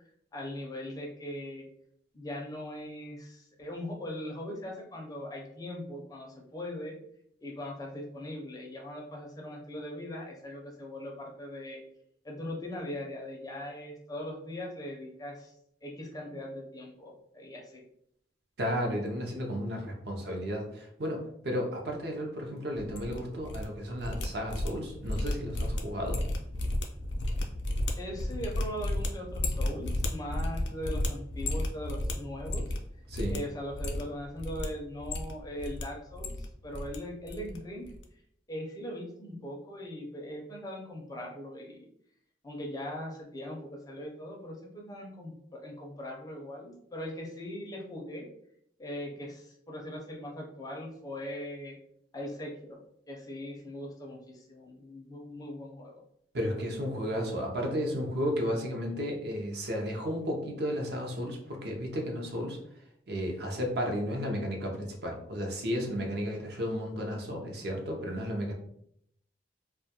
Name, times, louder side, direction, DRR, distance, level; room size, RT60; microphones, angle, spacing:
voice 1, 0.3-1.6 2.1-7.0 7.4-11.8 12.2-15.5 15.8-17.8 28.0-32.6 33.3-37.9 38.5-41.8 42.4-48.3 48.8-51.8 52.1-52.8 53.1-56.0, left 1 dB, 20° left, -1 dB, 0.4 m, -40 dB
voice 2, 18.6-26.2 33.1-33.4 56.3-62.6 63.1-68.5, equal, 60° right, 1 dB, 0.6 m, -33 dB
sound 1, 22.8-23.7 23.9-32.9 33.1-33.4 33.7-34.7 35.0-35.8 36.1-37.0 37.2-37.6 37.8-38.0, left 1 dB, 75° left, 0.4 m, -33 dB
2.2 x 2.2 x 2.8 m, 0.70 s
head